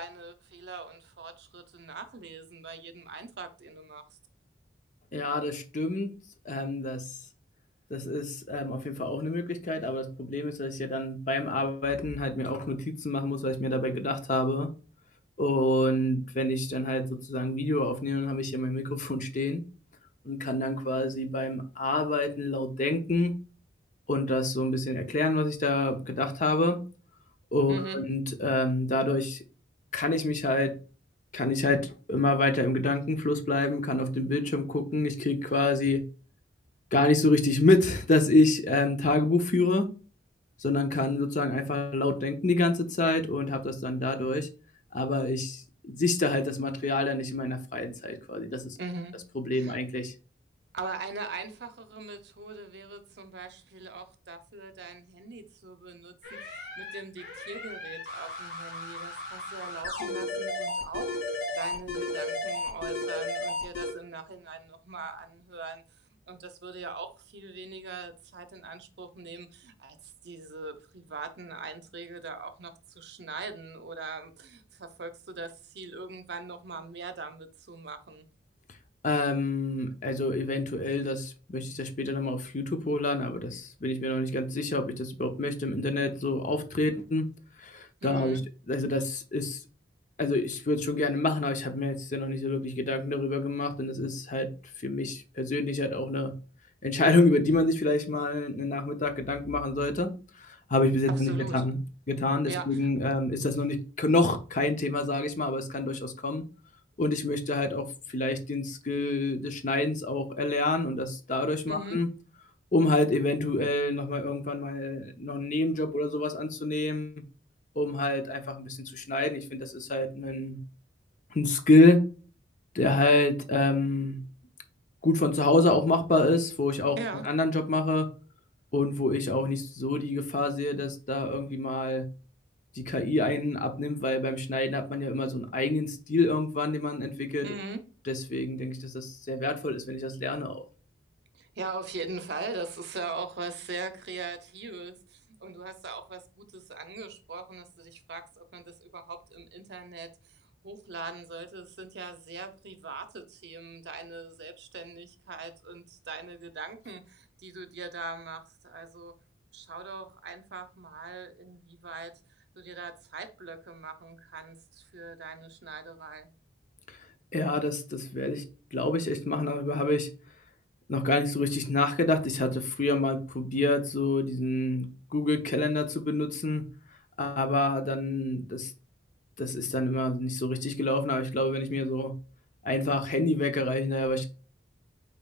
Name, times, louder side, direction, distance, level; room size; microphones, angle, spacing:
voice 1, 0.0-4.0 27.7-28.0 48.8-49.2 49.5-49.8 50.7-65.8 66.3-70.0 70.2-78.3 88.0-88.4 101.1-101.6 102.5-102.9 111.7-112.0 127.0-127.3 137.4-137.8 141.3-150.1 150.6-159.1 159.5-162.1 162.6-166.3, right 3 dB, 60° right, 0.7 m, -41 dB
voice 2, 5.1-6.1 6.4-7.1 7.9-14.7 15.4-19.6 20.2-23.3 24.1-26.8 27.5-29.4 29.9-30.8 31.3-36.1 36.9-39.9 40.6-44.5 44.9-48.8 49.3-50.1 79.0-87.3 87.6-88.4 88.7-89.6 90.2-94.5 94.8-96.3 96.8-100.1 100.4-101.8 102.1-106.4 107.0-107.9 108.1-112.1 112.7-117.2 117.8-120.6 121.3-122.0 122.7-124.2 125.0-127.0 127.2-128.1 128.7-132.1 132.7-137.5 138.1-140.6 167.3-168.4 168.7-170.1 170.9-176.7 177.2-178.7 179.4-182.1 182.6-184.3, left 2 dB, 40° left, 0.7 m, -27 dB
sound 1, 56.2-63.9, left 2 dB, 70° left, 2.3 m, -34 dB
5.4 x 4.0 x 2.4 m
head